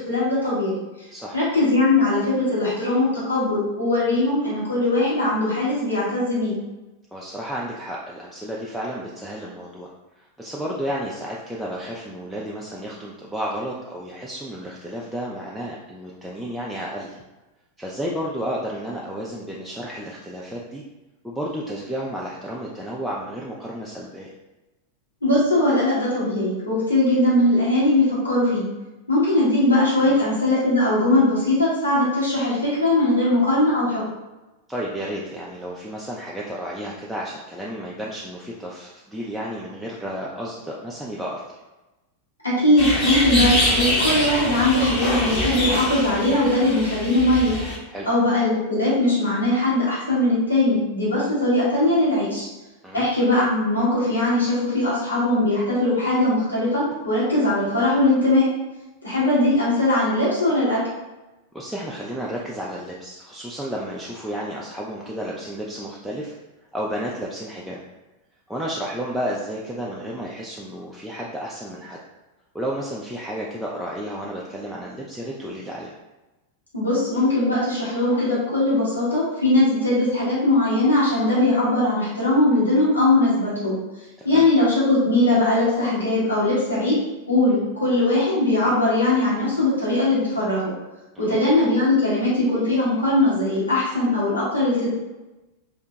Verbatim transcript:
الاختلاف ده طبيعي. صح. ركز يعني على فكرة الاحترام والتقبل ووريهم إن كل واحد عنده حاجز بيعتز بيه. هو الصراحة عندِك حق، الأمثلة دي فعلًا بتسهّل الموضوع، بس برضه يعني ساعات كده باخاف إن ولادي مثلًا ياخدوا انطباع غلط أو يحسّوا إنه الاختلاف ده معناه إنه التانيين يعني أقل، فإزاي برضه أقدر إن أنا أوازن بين شرح الاختلافات دي وبرضه تشجيعهم على احترام التنوُّع من غير مقارنة سلبية؟ بُص، هو ده ده طبيعي وكتير جدًا من الأهالي بيفكّروا فيه. ممكن أدّيك بقى شوية إمم. أمثلة كده أو جُمل بسيطة تساعدك تشرح الفكرة من غير مقارنة أو حُكم. طيب يا ريت، يعني لو في مثلًا حاجات أراعيها كده عشان كلامي ما يبانش إنه في تفضيل يعني من غير آه، قصد مثلًا يبقى أفضل. أكيد ممكن بقى تقول كل واحد عنده حدود بيحب يحافظ عليها وده اللي بيخلّيه مميز. حلو. أو بقى الاختلاف مش معناه حد أحسن من التاني، دي بس طريقة تانية للعيش. اهم. احكِ بقى عن موقف يعني شافوا فيه أصحابهم بيحتفلوا بحاجة مختلفة وركّز على الفرح والانتماء. تحب أدّيك أمثلة عن اللبس والّا الأكل؟ بُصّي، إحنا خلّينا نركّز على اللبس، خصوصًا لمّا يشوفوا يعني أصحابهم كده لابسين لبس مختلف أو بنات لابسين حجاب. هو أنا أشرح لهم بقى إزاي كده من غير ما يحسّوا إنه في حد أحسن من حد، ولو مثلًا في حاجة كده أراعيها وأنا باتكلم عن اللبس يا ريت تقولي لي عليها. بُص، ممكن بقى تشرح لهم كده بكل بساطة في ناس بتلبس حاجات معيّنة عشان ده بيعبّر عن احترامهم لدينهم أو مناسباتهم. تمام. يعني لو شافوا زميلة بقى لابسة حجاب أو لبس عيد، قُل كل واحد بيعبّر يعني عن نَفْسه بالطريقة اللي بتفرّحه، اهم. وتجنب يعني كلمات يكون فيها مقارنة زي الأحسن أو الأكتر التزاما.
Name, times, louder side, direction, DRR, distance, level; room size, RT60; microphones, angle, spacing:
voice 1, 0.0-1.1 1.3-6.6 25.2-28.7 29.1-34.0 42.4-47.5 48.1-52.5 52.9-58.5 59.0-60.8 76.7-83.8 84.2-87.0 87.3-90.7 91.2-94.9, left 2 dB, 80° left, -8 dB, 1.2 m, -20 dB
voice 2, 7.1-9.9 10.1-17.2 17.8-20.8 21.2-24.3 30.0-30.2 34.7-41.6 47.9-48.1 52.8-53.1 61.5-66.3 66.7-67.8 68.5-72.0 72.5-75.9 84.2-84.5 91.1-91.4, equal, ahead, -5 dB, 0.3 m, -32 dB
sound 1, 42.8-47.8, left 1 dB, 30° left, 0.8 m, -24 dB
2.7 x 2.5 x 2.3 m, 1.1 s
figure-of-eight pair, 90°, 0 cm